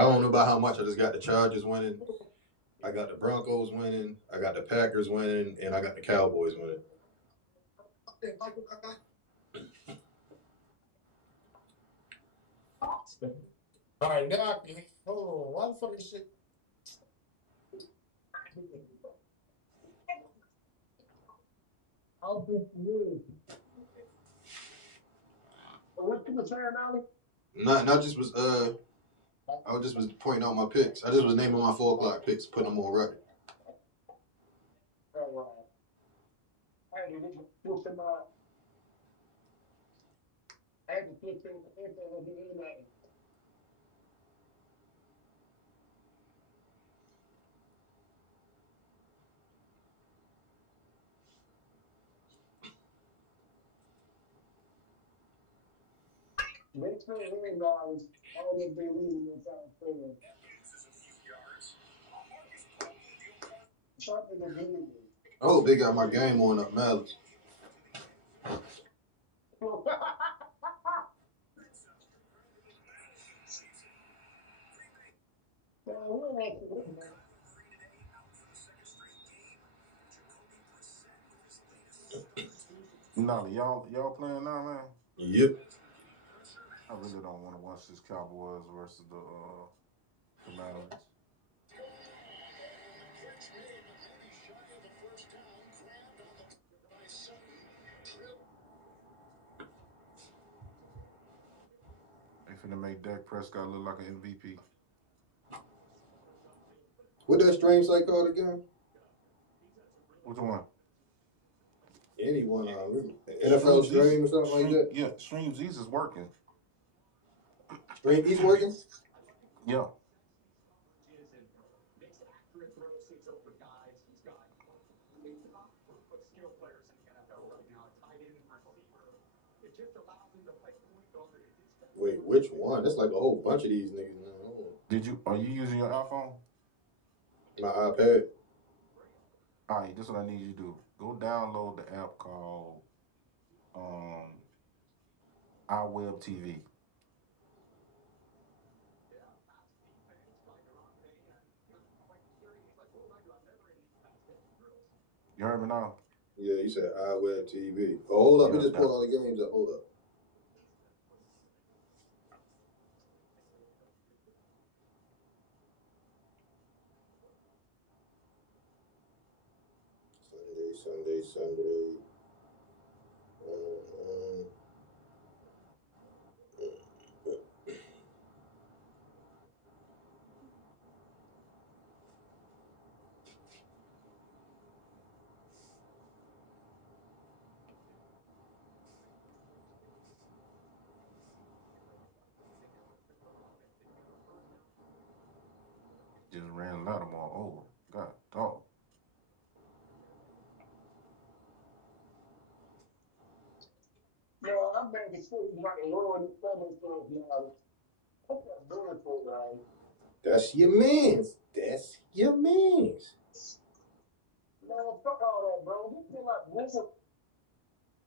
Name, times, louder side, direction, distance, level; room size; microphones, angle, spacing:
voice 1, 0.0-2.0 2.8-6.7 9.5-9.7 24.5-25.0 27.5-28.7 29.7-33.1 58.3-58.4 60.4-60.6 61.3-61.7 62.1-62.4 62.8-63.6 65.4-67.1 67.9-68.1 68.4-68.8 72.9-73.3 75.0-75.1 79.0-79.5 82.1-82.5 85.2-85.5 86.4-86.8 90.4-90.8 91.7-96.1 97.1-98.3 100.2-100.3 105.5-105.6 107.3-108.6 112.2-114.8 118.0-118.7 125.2-125.3 131.9-134.7 137.6-138.2 156.4-159.8 170.3-172.0 173.4-174.4 176.6-176.7 177.2-177.4 177.7-177.9 210.2-211.3 211.5-213.1, equal, 35° right, 0.7 m, -28 dB
voice 2, 8.2-9.0 12.8-13.5 14.0-16.2 16.9-17.0 17.7-17.8 18.3-19.0 20.1-20.2 22.2-23.2 26.0-27.0 29.5-29.6 31.2-31.3 31.8-32.1 35.1-35.6 36.9-38.2 40.9-42.8 56.4-58.0 58.3-60.2 64.0-65.1 65.9-66.5 69.6-70.3 70.6-71.0 73.5-73.6 75.9-77.1 204.4-207.5 208.3-209.6 213.3-213.5 214.6-216.8, left 4 dB, 55° left, 0.5 m, -36 dB
voice 3, 83.2-84.9 86.9-89.7 90.5-90.9 97.4-97.5 101.0-101.1 102.5-104.6 110.1-110.6 112.6-112.8 113.5-114.2 114.5-116.3 117.7-118.0 118.2-118.6 119.1-119.2 119.6-119.9 121.1-121.4 122.3-123.9 124.2-124.8 125.2-126.0 126.4-126.8 127.2-128.6 128.9-129.2 129.7-131.5 132.0-132.1 134.9-136.4 139.0-139.1 139.7-142.8 143.7-144.4 145.7-146.6 149.2-149.3 150.5-151.1 151.7-151.8 152.4-153.6 154.3-154.8 155.4-156.0 158.4-158.9 163.6-163.7 180.4-180.5 193.4-193.5 194.3-194.4 196.3-198.6 200.0-200.1, right 7 dB, 85° right, 0.9 m, -38 dB
2.6 x 2.1 x 3.0 m
omnidirectional pair, 1.1 m